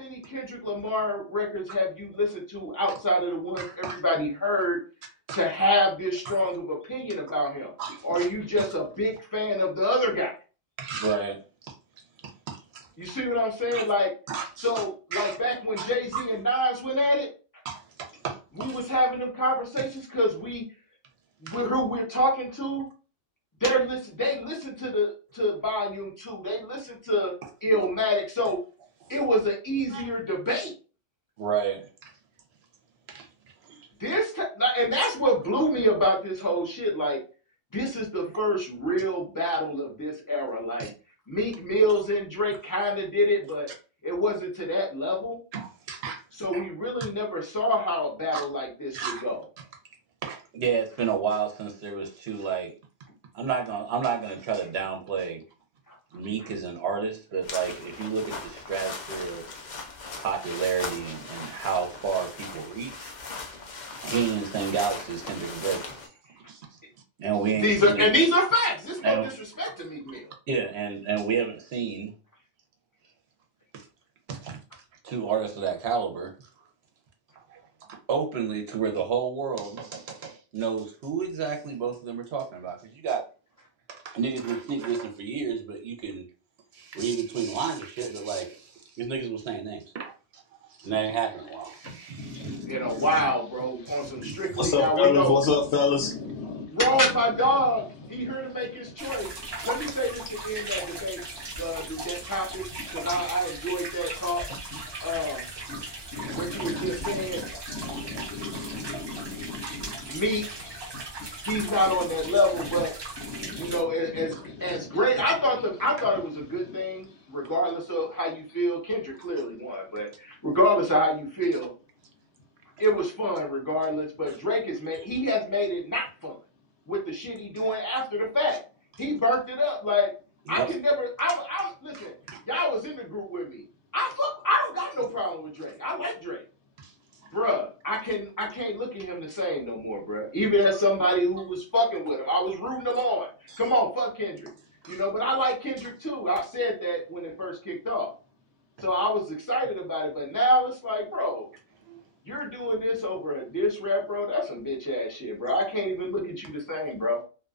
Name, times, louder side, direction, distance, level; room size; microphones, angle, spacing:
voice 1, 0.0-4.8 5.3-7.7 8.0-10.3 13.0-14.1 14.6-17.3 18.6-20.6 21.4-22.9 23.6-27.3 27.6-28.6 29.1-30.7 34.0-37.2 37.7-40.9 41.3-43.7 44.0-45.4 46.4-49.4 67.6-69.2 69.6-70.3 92.7-95.4 96.7-97.8 98.1-99.3 99.6-101.2 101.6-102.6 102.9-104.4 105.0-105.4 106.3-107.4 110.0-110.6 111.4-112.9 113.5-121.7 122.8-126.4 126.9-128.6 129.0-130.1 130.5-132.1 132.5-133.6 133.9-136.4 137.3-143.3 143.6-144.5 144.9-148.1 148.8-151.5 152.3-157.2, equal, 20° left, 0.7 m, -27 dB
voice 2, 3.6-4.0 5.3-5.4 6.3-6.4 7.8-8.3 8.6-8.7 10.8-11.7 12.2-13.2 13.7-13.8 14.3-14.8 15.1-15.4 15.8-16.2 17.6-18.9 21.5-21.6 29.9-30.1 31.4-32.1 33.1-33.3 33.6-33.9 40.8-40.9 45.5-46.2 46.5-46.6 48.3-48.4 48.9-49.2 49.6-49.7 50.2-52.7 53.3-55.4 56.1-59.4 60.2-63.1 64.0-66.0 66.5-66.8 67.2-68.0 69.0-69.3 70.1-70.2 70.5-72.1 73.7-73.9 74.3-74.6 75.0-76.5 77.5-77.6 77.9-83.2 83.9-86.3 86.7-90.4 90.7-93.1 93.9-94.7 104.8-105.2 105.6-105.8 106.2-106.4 106.8-106.9 108.2-108.7 109.5-110.0 111.1-111.2 114.3-114.4 114.7-114.8 119.4-119.5 124.3-124.4 127.6-127.7 128.5-128.6 130.5-130.8 131.9-132.4 136.8-136.9 143.5-143.6 144.8-145.0 148.8-148.9 151.9-152.0, right 6 dB, 70° right, 0.8 m, -31 dB
sound 1, 57.4-66.1, left 4 dB, 55° left, 0.5 m, -39 dB
voice 3, 92.2-93.3 94.6-97.0 98.3-98.6 102.9-103.0 105.7-105.8 106.1-110.0 111.5-111.9 113.2-113.8 114.1-114.2 114.7-114.8 116.7-116.8, left 5 dB, 75° left, 0.9 m, -29 dB
sound 2, 99.0-113.8, right 2 dB, 45° right, 0.3 m, -38 dB
2.5 x 2.2 x 2.4 m
omnidirectional pair, 1.2 m